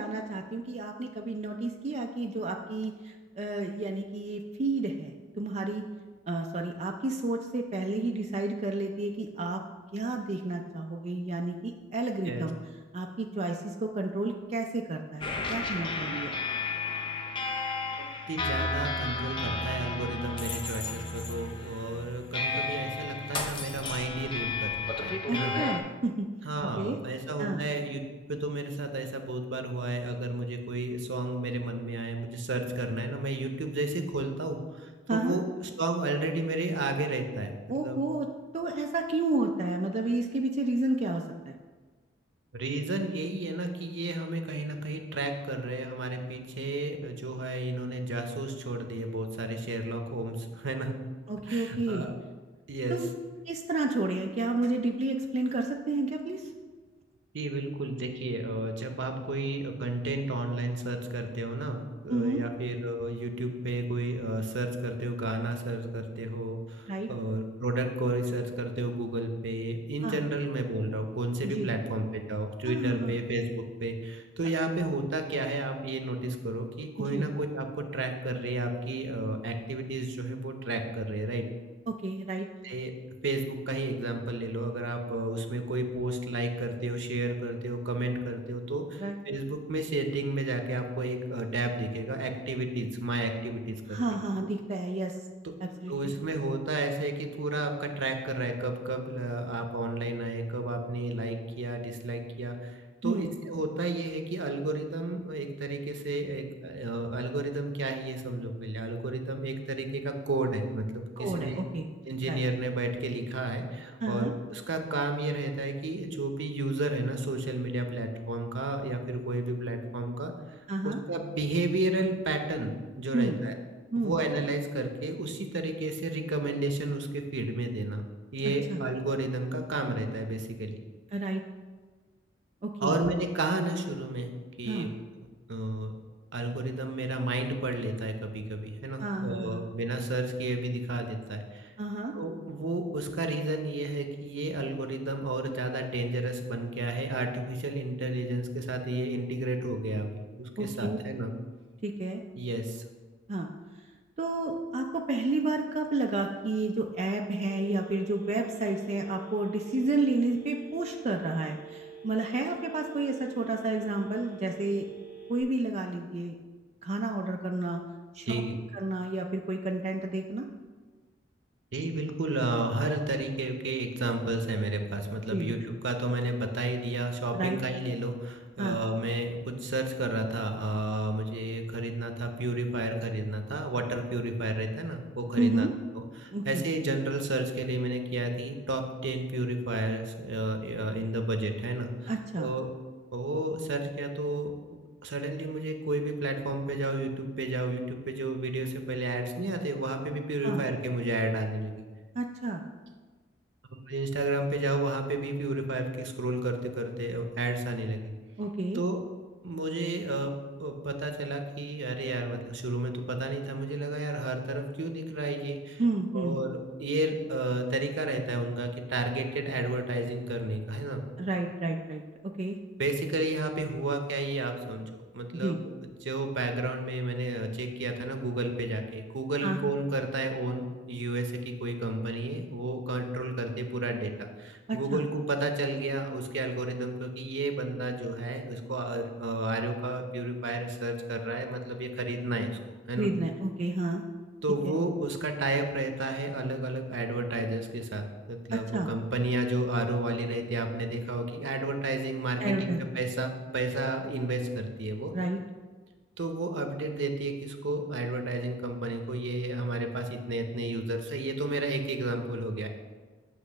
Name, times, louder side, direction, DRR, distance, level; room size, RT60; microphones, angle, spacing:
voice 1, 0.0-5.8 6.3-9.6 9.9-12.5 12.9-16.4 25.3-26.3 26.8-27.0 27.4-27.6 35.1-35.4 37.7-38.3 38.5-41.5 51.3-52.0 52.9-53.1 53.5-56.5 62.1-62.4 66.9-67.1 70.0-70.2 71.4-71.7 72.7-73.1 77.0-77.2 81.9-82.5 89.0-89.2 93.9-95.1 95.6-96.1 103.0-103.3 111.2-111.8 112.2-112.4 114.0-114.3 120.7-121.0 123.1-123.4 123.9-124.1 128.4-128.8 131.1-131.4 132.6-133.0 134.7-134.9 139.0-139.7 141.8-142.1 150.6-151.0 151.8-152.2 153.3-153.5 154.2-164.8 165.3-166.4 166.8-167.8 168.1-168.4 168.7-170.5 175.3-175.5 177.3-177.6 178.6-178.8 185.4-185.7 186.3-186.6 192.1-192.5 200.4-200.6 202.2-202.6 208.4-208.8 215.8-216.4 221.2-222.0 222.4-222.6 225.3-225.6 229.4-229.7 234.7-235.0 243.0-244.0 244.6-244.8 248.5-248.9 252.4-252.8 255.1-255.4, right 2 dB, 35° right, 2 dB, 0.4 m, -31 dB
sound 1, 15.2-25.8, left 3 dB, 25° left, 0.6 m, -33 dB
voice 2, 18.0-25.6 26.4-35.4 35.8-37.5 37.8-38.0 42.5-51.0 51.5-52.2 52.7-53.0 57.3-81.5 82.6-82.9 83.2-94.2 95.9-102.8 103.0-111.6 112.1-120.3 120.8-123.6 124.0-128.0 128.3-130.8 132.8-134.3 134.6-134.9 135.5-135.9 136.3-141.7 142.1-151.3 152.4-152.8 168.3-168.6 171.7-185.7 186.2-192.1 192.4-192.7 193.1-194.5 195.0-201.8 203.7-208.1 208.7-209.0 209.4-210.3 210.6-215.8 216.1-221.0 222.8-225.6 226.0-242.5 242.9-243.1 244.4-255.1 256.2-262.7, right 2 dB, 75° right, 6 dB, 0.7 m, -32 dB
Telephone, 157.4-165.4, right 8 dB, ahead, 2.3 m, -46 dB
8.1 x 3.2 x 6.2 m, 1.4 s
head